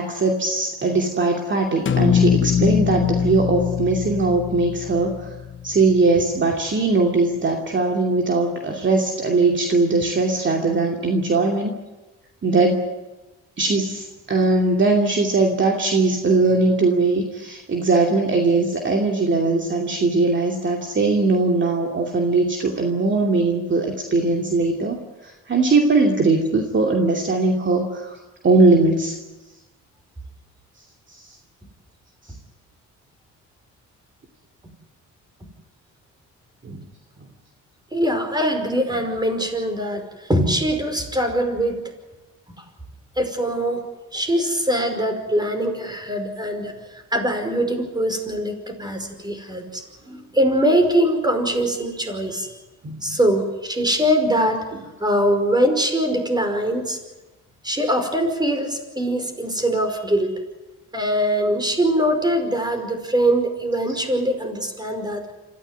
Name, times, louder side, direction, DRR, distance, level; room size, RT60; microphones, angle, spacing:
voice 1, 0.0-5.3 5.6-11.7 12.4-12.8 13.6-28.1 28.4-29.2 36.6-36.8 52.8-53.2, right 3 dB, 40° right, 1 dB, 2.7 m, -20 dB
sound 1, 1.9-6.1, left 8 dB, 40° left, 0.9 m, -22 dB
voice 2, 37.9-41.9 43.2-43.8 44.1-52.5 53.0-54.6 55.0-57.0 57.6-60.3 60.9-65.3, right 1 dB, 15° right, 6 dB, 5.1 m, -22 dB
26.0 x 15.0 x 9.5 m, 1.1 s
cardioid pair, 90°, 30 cm